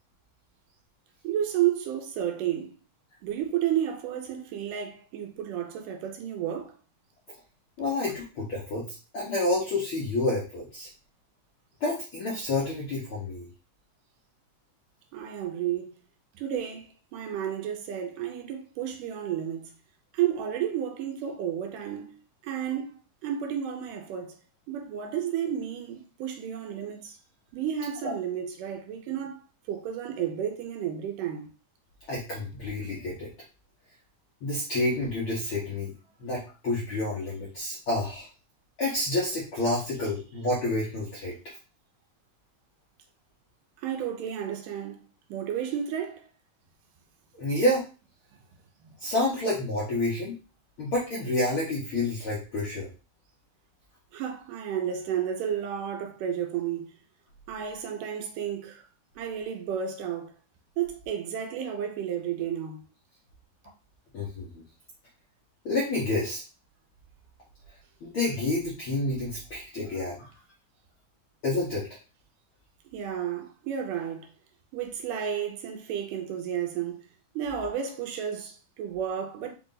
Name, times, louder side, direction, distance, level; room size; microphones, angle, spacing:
voice 1, 1.2-2.8 3.2-6.8 15.1-15.9 16.3-19.7 20.1-24.4 24.7-27.2 27.5-29.4 29.7-31.5 43.8-46.3 48.8-48.9 54.1-57.0 57.5-58.9 59.2-60.3 60.8-62.9 72.9-74.3 74.7-77.1 77.4-79.5, right 9 dB, 80° right, 2.1 m, -32 dB
voice 2, 7.8-8.9 9.1-10.9 11.8-13.5 28.0-28.1 32.1-33.3 34.4-35.9 36.2-38.3 38.8-41.3 47.3-47.8 49.0-50.4 50.8-52.9 64.1-64.6 65.6-66.4 68.0-70.3 71.4-71.9, left 2 dB, 65° left, 1.3 m, -29 dB
5.2 x 2.5 x 3.8 m
omnidirectional pair, 3.9 m